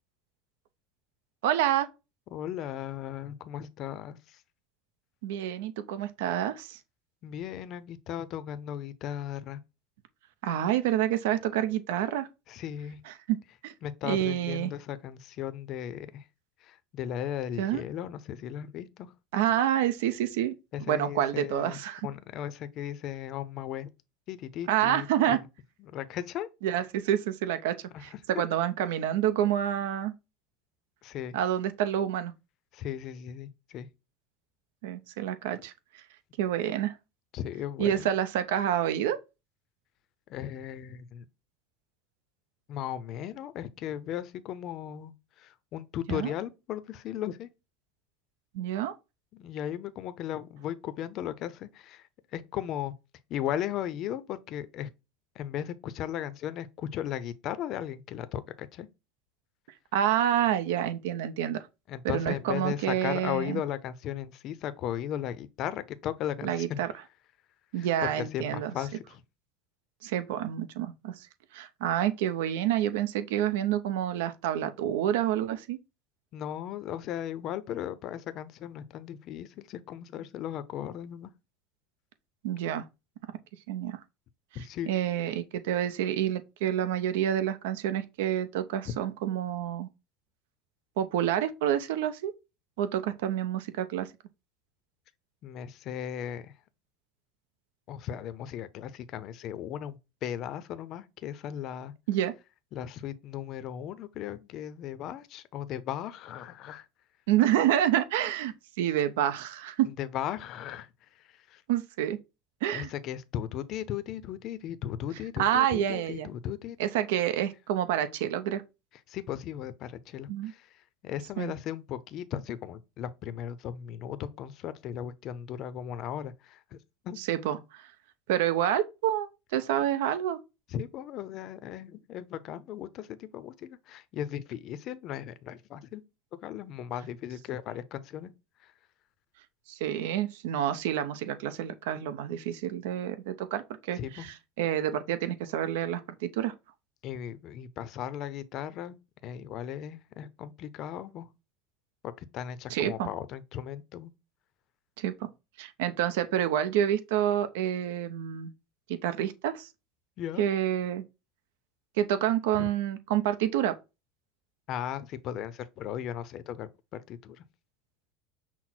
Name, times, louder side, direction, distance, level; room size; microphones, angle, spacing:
voice 1, 1.4-1.9 5.2-6.8 10.4-12.3 13.3-13.4 13.6-13.7 14.0-14.7 17.6-17.8 19.3-20.5 20.8-22.1 24.7-25.4 26.6-27.8 28.0-30.1 31.3-32.3 34.8-35.7 36.4-36.9 37.8-39.2 46.1-46.3 48.5-48.9 59.9-61.7 62.0-63.6 66.4-66.9 67.7-68.7 70.0-71.3 71.5-75.8 82.4-82.8 83.7-84.0 84.9-89.9 91.0-92.3 92.8-94.1 102.1-102.3 107.3-109.9 111.7-112.2 112.6-112.9 115.4-116.3 116.8-118.6 120.3-120.5 121.4-121.5 127.2-127.8 128.3-130.4 139.7-146.5 152.7-153.1 155.0-155.3 155.6-158.5 158.9-159.7 160.4-161.0 162.0-163.7, right 11 dB, 85° right, 0.5 m, -28 dB
voice 2, 2.3-4.4 7.2-9.6 12.5-13.0 13.8-16.3 16.6-19.1 20.7-23.9 24.3-25.5 25.8-26.5 27.9-28.2 31.0-31.3 32.7-33.9 37.3-38.1 40.3-41.3 42.7-45.1 45.4-47.5 49.3-52.9 53.3-54.9 55.4-58.9 61.9-66.8 67.8-69.2 76.3-81.3 84.5-84.9 88.8-88.9 95.4-96.5 97.9-101.9 102.7-106.9 110.0-110.9 111.2-111.6 112.7-116.8 119.1-126.8 127.0-127.2 130.7-136.0 136.4-138.3 138.6-138.7 144.0-144.3 147.0-149.0 149.2-151.3 152.0-154.1 160.2-160.4 162.5-162.7 164.7-167.4, left 10 dB, 50° left, 0.5 m, -37 dB
5.9 x 2.0 x 4.3 m
supercardioid pair, 130°, 0 cm